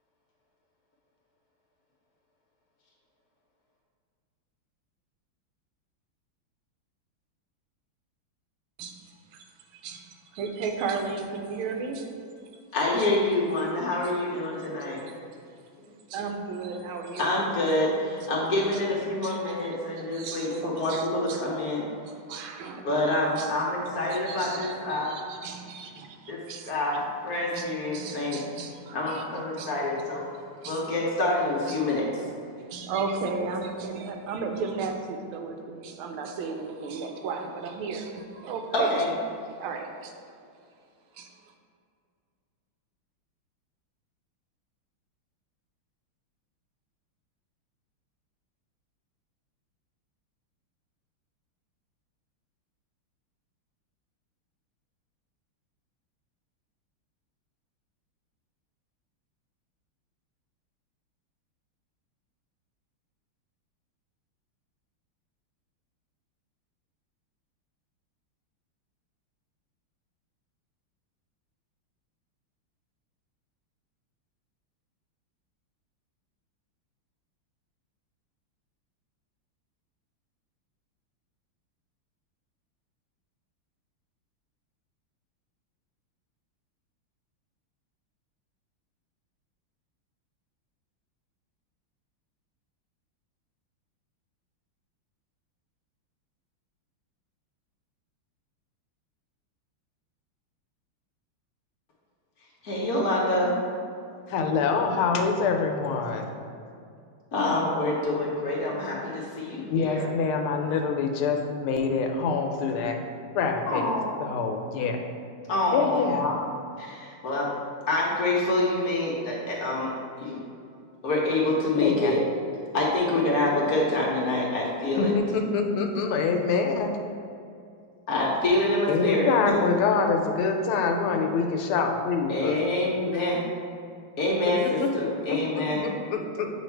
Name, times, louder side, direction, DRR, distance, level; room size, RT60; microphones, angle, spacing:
voice 1, 8.8-9.4 9.7-12.1 13.0-13.1 16.1-17.4 18.2-18.3 18.7-18.8 19.2-21.4 22.1-22.8 23.3-23.5 23.9-27.0 27.5-29.2 29.6-29.7 30.6-30.8 31.7-31.8 32.2-32.3 32.7-38.9 39.6-40.1 41.1-41.3, right 4 dB, 85° right, 4 dB, 1.5 m, -35 dB
voice 2, 12.7-15.0 17.2-21.8 22.8-25.1 26.3-26.4 26.7-28.4 28.9-30.3 30.6-32.0 38.7-39.1 102.6-103.5 107.3-110.1 113.7-114.2 115.5-116.3 116.8-117.5 117.9-119.9 120.2-120.4 121.0-122.2 122.7-125.1 128.1-129.3 132.3-133.4 134.2-135.8, left 2 dB, 60° left, -3 dB, 1.1 m, -26 dB
voice 3, 104.3-106.5 109.7-113.0 113.3-113.9 114.2-115.0 115.7-116.3 121.8-122.1 125.0-127.0 128.9-132.6 134.8-134.9 135.3-136.5, left 5 dB, 85° left, 4 dB, 1.5 m, -25 dB
7.8 x 2.7 x 4.5 m, 2.4 s
omnidirectional pair, 2.3 m